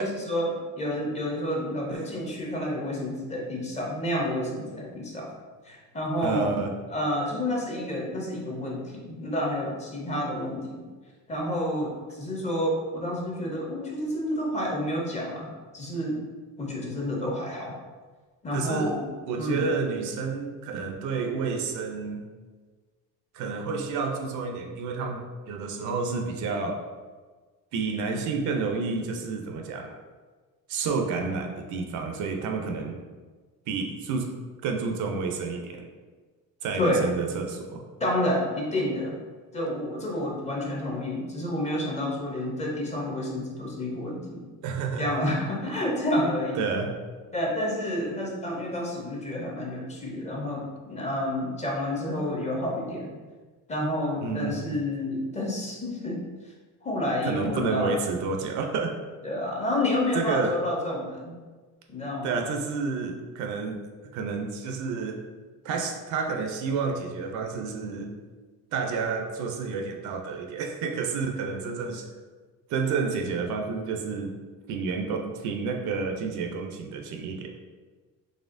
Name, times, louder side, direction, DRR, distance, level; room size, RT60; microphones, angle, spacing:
voice 1, 0.0-5.3 5.6-6.5 6.9-10.8 11.3-16.2 16.6-17.8 18.4-19.0 19.4-19.6 36.7-37.1 38.0-39.2 39.5-44.4 45.0-46.6 47.3-53.1 53.7-56.2 56.8-57.9 59.2-61.4 61.9-62.4, left 1 dB, 20° left, -2 dB, 0.6 m, -29 dB
voice 2, 6.2-6.7 18.5-19.0 19.3-22.3 23.3-26.8 27.7-29.9 30.7-33.0 33.7-34.3 34.6-35.8 36.6-37.8 44.6-45.1 46.5-46.9 54.2-54.8 57.2-59.0 60.1-60.5 62.2-63.8 64.1-65.2 65.6-68.1 68.7-72.1 72.7-74.3 74.7-77.5, right 4 dB, 65° right, 3 dB, 0.6 m, -30 dB
4.2 x 3.1 x 2.5 m, 1.4 s
cardioid pair, 150°, 32 cm